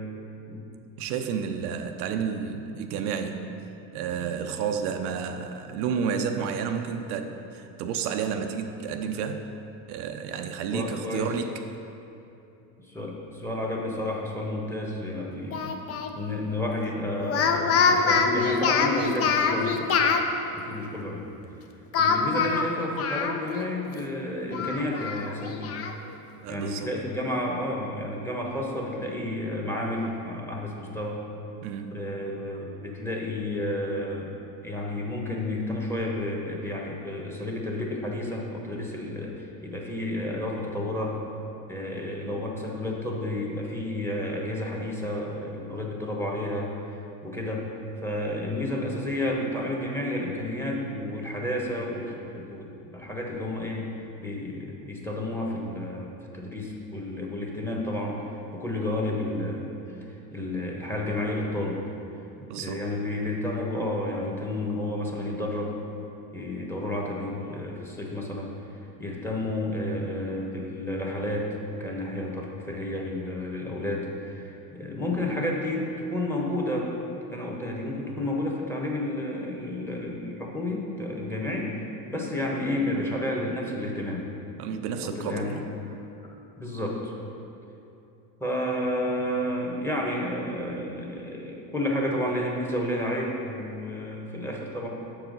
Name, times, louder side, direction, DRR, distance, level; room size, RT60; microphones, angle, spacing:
voice 1, 1.0-3.4 3.9-9.4 9.9-11.5 26.4-26.9 31.6-32.0 62.5-62.8 84.6-85.6, right 6 dB, 75° right, 6 dB, 0.6 m, -31 dB
voice 2, 10.7-11.3 12.9-15.7 16.1-20.0 20.5-21.2 21.9-25.8 26.5-31.2 31.9-34.3 34.6-41.2 41.7-47.7 48.0-53.9 54.2-58.2 58.5-59.8 60.3-61.8 62.4-65.7 66.3-68.5 69.0-71.5 71.8-76.9 77.3-84.2 85.0-85.7 86.6-87.1 88.4-94.9, left 1 dB, 5° left, -2 dB, 1.2 m, -31 dB
Speech, 15.5-16.1 17.2-20.2 21.9-23.7 24.0-24.1 24.5-25.9, left 5 dB, 30° left, 0.5 m, -24 dB
7.0 x 4.7 x 5.3 m, 2.8 s
supercardioid pair, 100°, 47 cm